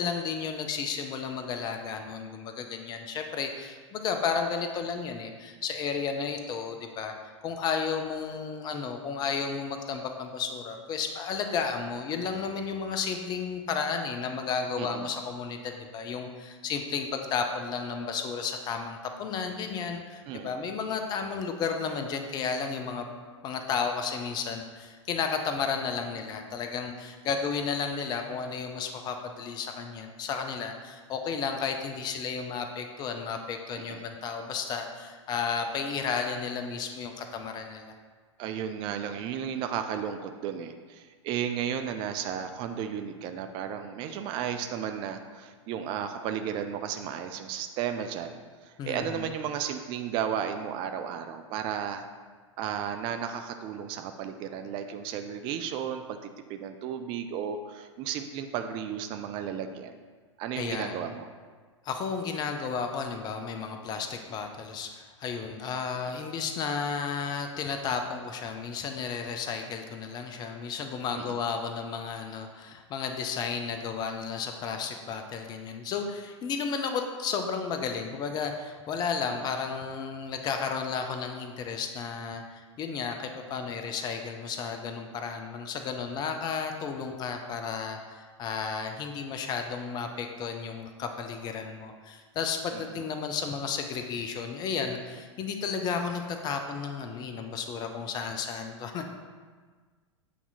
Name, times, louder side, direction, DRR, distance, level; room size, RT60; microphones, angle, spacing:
voice 1, 0.0-7.1 7.4-23.0 23.4-37.9 48.8-49.3 60.6-61.1 61.8-99.1, left 5 dB, 25° left, 5 dB, 0.5 m, -33 dB
voice 2, 14.8-15.1 20.3-20.6 33.7-34.0 38.4-48.4 48.6-52.1 52.6-59.9 60.4-61.3 71.1-71.4 79.3-79.4 92.7-93.0, right 8 dB, 30° right, 7 dB, 0.3 m, -34 dB
8.2 x 2.8 x 4.0 m, 1.5 s
figure-of-eight pair, 95°, 16 cm